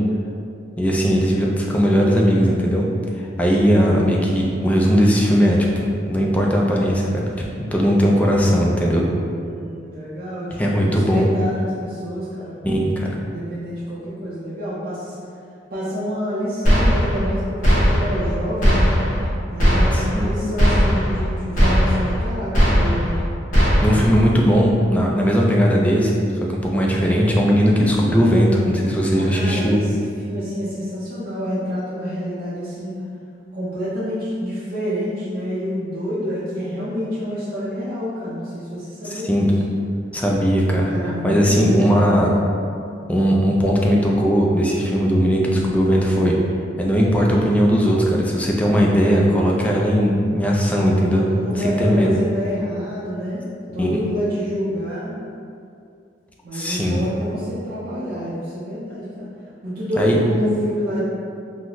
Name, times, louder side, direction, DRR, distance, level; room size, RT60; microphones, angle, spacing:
voice 1, 0.8-2.8 3.2-7.3 7.7-9.0 10.6-11.2 12.6-13.2 19.9-20.3 23.8-26.2 26.5-29.8 39.1-39.4 40.1-42.3 43.1-46.4 46.8-51.2 51.5-52.2 53.8-53.9 56.5-57.0 60.0-60.2, equal, 10° left, -2 dB, 0.3 m, -18 dB
voice 2, 9.3-12.6 13.2-15.2 15.7-19.0 19.5-23.2 29.1-29.9 30.2-33.0 33.5-39.5 40.9-42.3 51.1-53.4 53.7-55.1 56.4-59.3 59.6-61.0, equal, 55° right, -10 dB, 0.5 m, -27 dB
sound 1, 16.6-17.3 17.6-18.3 18.6-19.3 19.6-20.3 20.6-21.3 21.5-22.2 22.5-23.2 23.5-24.2, equal, 45° left, 1.0 m, -17 dB
3.8 x 2.0 x 2.9 m, 2.4 s
head